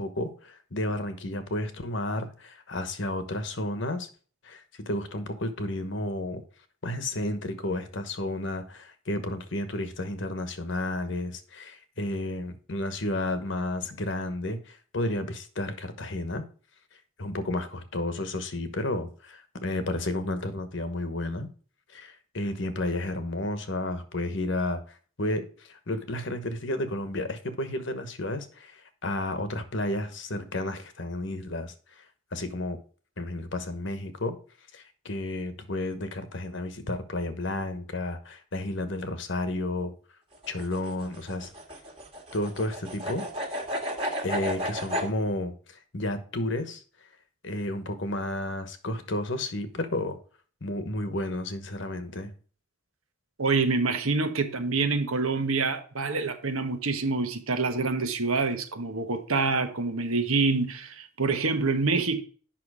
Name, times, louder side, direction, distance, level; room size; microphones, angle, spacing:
voice 1, 0.0-4.1 4.4-6.4 6.8-16.4 17.2-21.5 21.9-24.8 25.2-31.7 32.3-32.8 33.2-34.4 34.7-39.9 40.5-41.5 42.3-43.3 44.2-46.8 47.4-50.2 50.6-52.3, left 1 dB, 60° left, 1.1 m, -32 dB
sound 1, 40.3-45.1, equal, 25° right, 1.6 m, -33 dB
voice 2, 53.4-62.2, right 4 dB, 85° right, 1.3 m, -26 dB
8.7 x 5.9 x 4.8 m
head